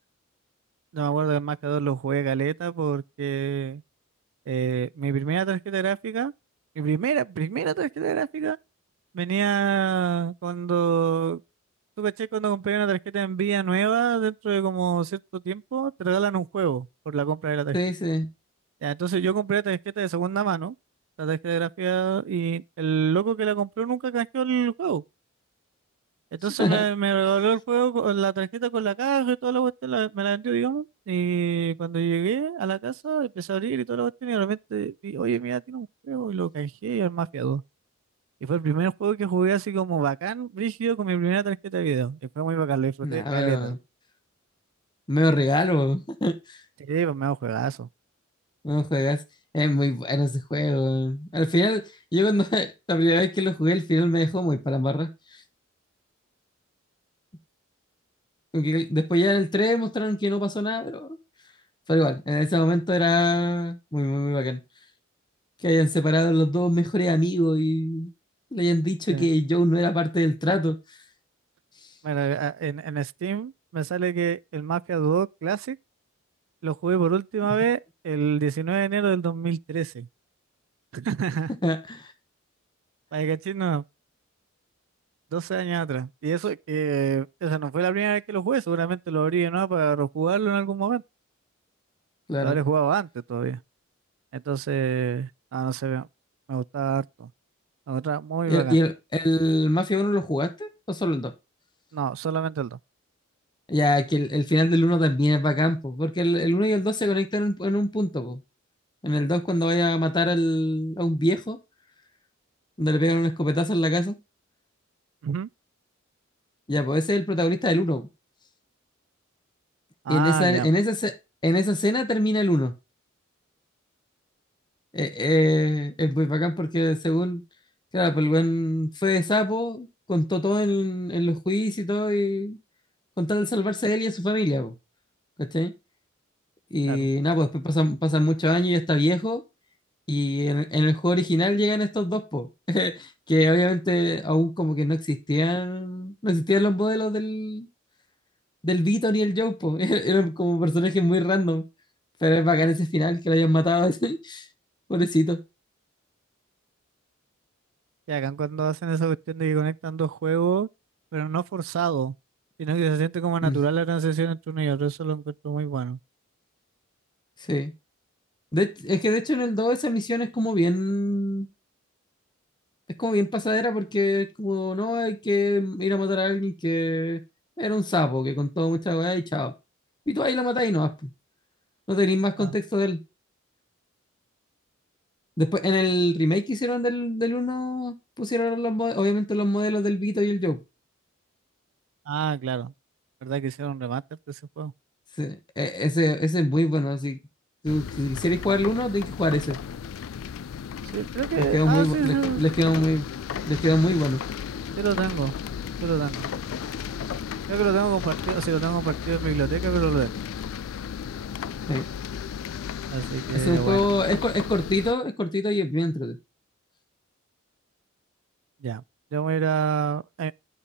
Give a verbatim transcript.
Yo me acuerdo que el más que todo lo jugué caleta porque eh, mi primera tarjeta gráfica, mi primera, primera tarjeta gráfica venía cuando, tú caché, cuando compré una tarjeta Nvidia nueva, dentro de como cierto tiempo, te regalan un juego por la compra de la tarjeta. Sí, sí. Ya, entonces yo compré la tarjeta de segunda mano, la tarjeta gráfica, y el loco que la compró nunca canjeó el juego. Entonces me, me regaló el juego con la tarjeta con la caja y toda la cuestión, la- me la vendió, digamos. Y cuando llegué a la casa, empecé a abrir y toda la cuestión, y de repente vi, oye, mira, tiene un juego, y lo canjeé y el Mafia dos. Y fue el primer juego que jugué así como bacán, brígido, con mi primera tarjeta de video. Y fue muy bacán, lo disfruté caleta. Nada, medio regalo. Sí, pues me hago juegazo. No juegas. Es muy bueno ese juego. Al final, yo cuando la primera vez que lo jugué, al final me dejó muy para embarrar. Porque después ya en el tres mostraron que no pasó nada, pero, pero igual, en ese momento era muy, muy, muy bacán. Que hayan separado los dos mejores amigos y le hayan dicho Sí. que Joe no era parte del trato. Mira, a- en, en Steam me sale que el Mafia dos Classic lo jugué por última vez el diecinueve de enero del dos mil trece. Para que cachino, doce años atrás. Y eso, que esa no fue la primera vez que lo jugué, seguramente lo abrí de nuevo para rejugarlo en algún momento. Lo habré Claro. jugado antes todavía. Entonces, ah, no sé, me, me gustaba harto. Me gustaba muy ¿Y, el, y bacán. el- el Mafia uno lo jugaste o solo el dos? No, solamente el dos. Ya que el, el final del uno también es bacán, po, porque el, el uno y el dos se conectan en, un en un punto. Po. En el dos cuando vaya a matar al- a un viejo, donde le pegan un escopetazo en la casa. Ujú. Ya, pues ese es el protagonista del uno. Y en Ah, esa, ya. en esa, esce- en esa escena termina el uno. Eh, eh, es muy bacán porque según, claro, pues el weón fue de sapo, contó todo en, en los juicios y todo, y con tal de salvarse a él y a su familia, po, ¿cachai? Claro. Y nada, pues después pasan, pasan muchos años y ya está viejo, y en, en el juego original llegan estos dos, po, que obviamente aún como que no existían, no existían los modelos del, del Vito ni el Joe, po, eran como personajes muy random, pero es bacán ese final, que lo hayan matado, pobrecito. Y acá cuando hacen esa cuestión de que conectan dos juegos, pero no forzado, sino que se siente como Mm, natural la transición entre uno y otro, eso lo encuentro muy bueno. sí. De- es que de hecho en el dos esa misión es como bien. Es como bien pasadera porque es como no hay que ir a matar a alguien que era un sapo, que contó mucha weá y chao. Y tú ahí lo matás y no vas, po. No tenéis más Ah, contexto de él. Después, en el remake que hicieron del, del uno pusieron los, mo- obviamente los modelos del Vito y el Joe. ah, claro. ¿Verdad que hicieron un remaster de ese juego? Sí, e- ese, ese es muy bueno. Así, tú, si quisieras jugar el uno, tienes que jugar ese. Sí, creo Les que. quedó muy, Ah, sí, bu- les, sí, les quedó muy, les quedó muy bueno. sí lo tengo. Sí lo tengo. Creo que lo tengo compartido, sí lo tengo compartido en biblioteca, pero lo tengo. Sí. Así Es un que bueno, juego, es, co- es cortito, es cortito y es bien entretenido. ya. Yo voy a ir a, a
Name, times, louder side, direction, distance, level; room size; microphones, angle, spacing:
voice 1, 0.9-3.8 4.5-6.3 6.8-8.6 9.1-11.4 12.0-17.8 18.8-20.7 21.2-25.0 26.3-37.6 38.4-43.8 46.8-47.9 69.1-69.3 72.0-75.8 76.6-77.8 78.0-80.1 80.9-81.5 83.1-83.8 85.3-91.0 92.4-93.6 94.3-96.1 96.5-97.3 97.9-98.8 101.9-102.8 115.2-115.5 120.1-120.7 136.9-137.1 158.1-160.7 161.1-162.1 162.6-166.0 182.4-182.6 192.1-192.7 193.2-194.0 194.6-194.7 200.9-202.7 204.8-205.3 205.8-206.3 207.5-210.1 212.9-213.9 218.6-218.8 219.1-220.4, right 7 dB, 75° right, 0.3 m, -26 dB
voice 2, 17.7-18.3 26.6-26.8 43.0-43.8 45.1-46.6 48.6-49.2 49.5-51.8 52.1-55.1 58.5-61.2 61.9-64.6 65.6-68.1 68.5-70.8 81.6-82.1 92.3-92.6 98.5-101.3 103.7-108.4 109.0-111.6 112.8-114.2 116.7-118.1 120.1-121.1 121.4-122.7 124.9-127.4 127.9-132.6 133.2-134.7 135.4-135.7 136.7-139.4 140.1-147.7 148.6-151.6 152.2-154.4 154.9-155.4 163.4-163.6 167.5-167.7 168.5-171.5 173.0-177.2 177.6-179.5 180.1-181.1 181.9-183.0 185.4-190.6 195.2-197.2 197.6-199.6 201.4-203.0 203.4-204.2 211.7-211.8 213.3-216.2, left 1 dB, 20° left, 0.9 m, -24 dB
sound 1, 197.7-214.9, left 7 dB, 80° left, 0.4 m, -34 dB
9.7 x 4.2 x 5.0 m
head